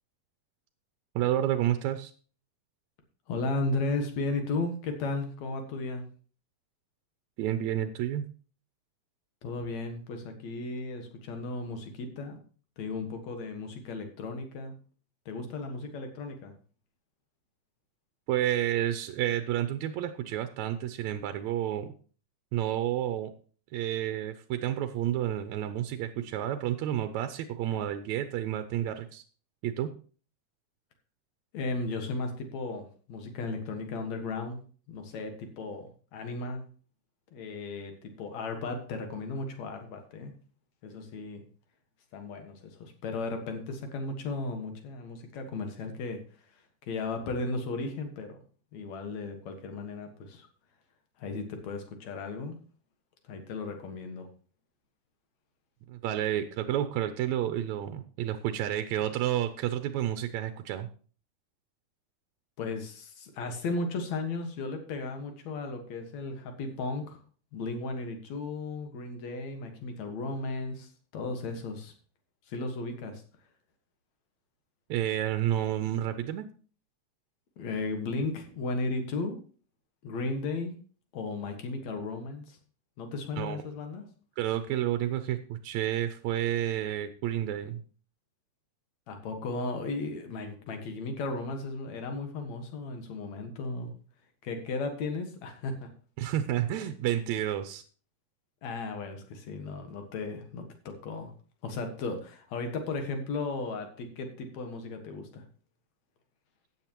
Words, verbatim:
Hola Eduardo, ¿cómo estás? Hola Andrés, bien, ¿y tú? ¿Qué tal? ¿Cómo va tu día? Bien, bien, ¿y el tuyo? Todo bien, pues aquí escuchando musiquita, te digo un poco de música electrónica. ¿Te gusta la música electrónica? Pues eh, durante un tiempo la escuché bastante, sin embargo, no eh, fui tan profundo en, en la música. Escuchaba de pronto lo más básico, como David Guetta y Martin Garrix. ¿Y tú? Em, yo soy más tipo música electrónica underground, no sé, tipo Anima, eh, tipo Arbat, te recomiendo mucho Arbat, ¿eh? Eso sí, están buenos esos, pero de repente sacan mucho, mucha música comercial que, que ya va perdiendo su origen, pero igual de cualquier manera, pues ahí sí te puede escuchar algo, ahí te lo recomiendo. Vale, creo que lo buscaré ahorita y lo, y lo, y lo escucharé. ¿Qué otro, qué otro tipo de música has escuchado? Pues hace muchos años yo le pegaba mucho a lo que es el happy punk, blink ciento ochenta y dos, Green Day, My Chemical Romance, todos esos. ¿Sí los ubicas? Eh, no, repíteme. Eh, Blink ciento ochenta y dos, Green Day o My Chemical Romance. ¿No te suenan No, esas bandas? creo que lo único que escuché fue Green Day. ¿A poco? Y My, My Chemical Romance es- era muy famoso en su momento. ¿Qué, qué edad tienes? veintidós. Ah, bueno, es que sí, no, no te, no te tocó. O sea, tú, ahorita, por ejemplo, ¿a ti qué tipo de música te gusta?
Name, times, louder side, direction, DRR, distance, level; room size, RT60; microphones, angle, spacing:
voice 1, 1.2-2.1 7.4-8.2 18.3-21.9 22.5-23.3 23.7-29.2 29.6-29.9 55.9-60.9 74.9-76.5 83.4-83.7 84.4-87.8 96.2-97.8, right 11 dB, 80° right, 9 dB, 1.9 m, -30 dB
voice 2, 3.3-6.0 9.4-12.4 12.8-14.8 15.3-16.5 31.5-34.6 34.9-36.6 37.3-40.3 40.8-41.4 42.1-46.2 46.8-48.4 48.7-50.5 51.2-52.5 53.2-54.3 62.6-67.2 67.5-71.9 72.5-73.2 77.6-79.4 80.0-80.7 81.1-82.6 83.0-84.1 89.1-93.9 94.4-95.9 98.6-101.3 101.6-105.4, left 3 dB, 70° left, 5 dB, 2.8 m, -35 dB
14.5 x 8.9 x 3.0 m, 0.41 s
omnidirectional pair, 3.4 m